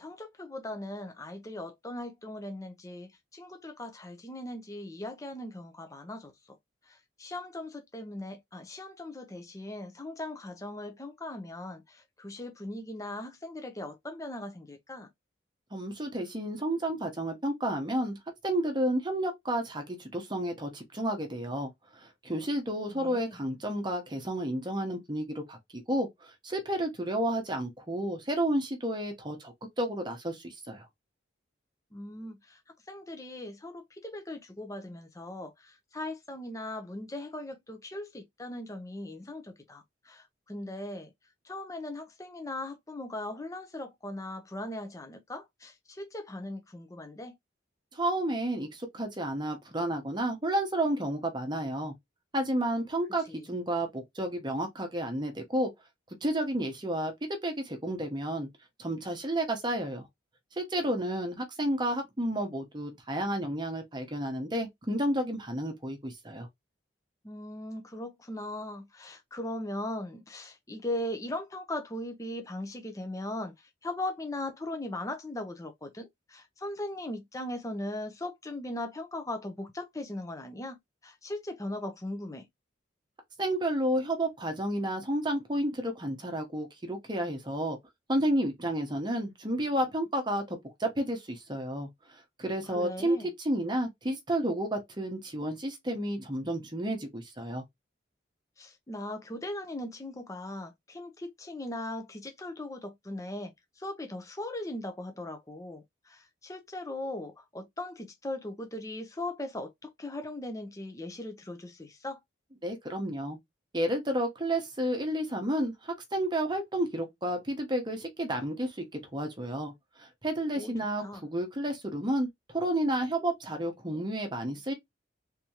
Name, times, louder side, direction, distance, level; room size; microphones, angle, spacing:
voice 1, 0.0-6.3 6.8-15.1 22.9-23.4 31.9-32.6 32.9-41.1 41.4-47.4 53.3-53.4 67.2-80.8 81.0-82.5 92.7-93.3 98.6-112.2 120.5-120.7 121.0-121.3, left 1 dB, 15° left, 0.6 m, -39 dB
voice 2, 15.7-18.2 18.4-30.9 47.9-51.9 52.3-55.7 56.2-58.5 58.8-60.1 60.6-66.5 83.4-87.8 88.1-97.6 112.6-113.4 113.7-118.8 119.1-119.7 120.0-124.7, right 1 dB, 25° right, 0.9 m, -31 dB
3.6 x 2.9 x 2.8 m
head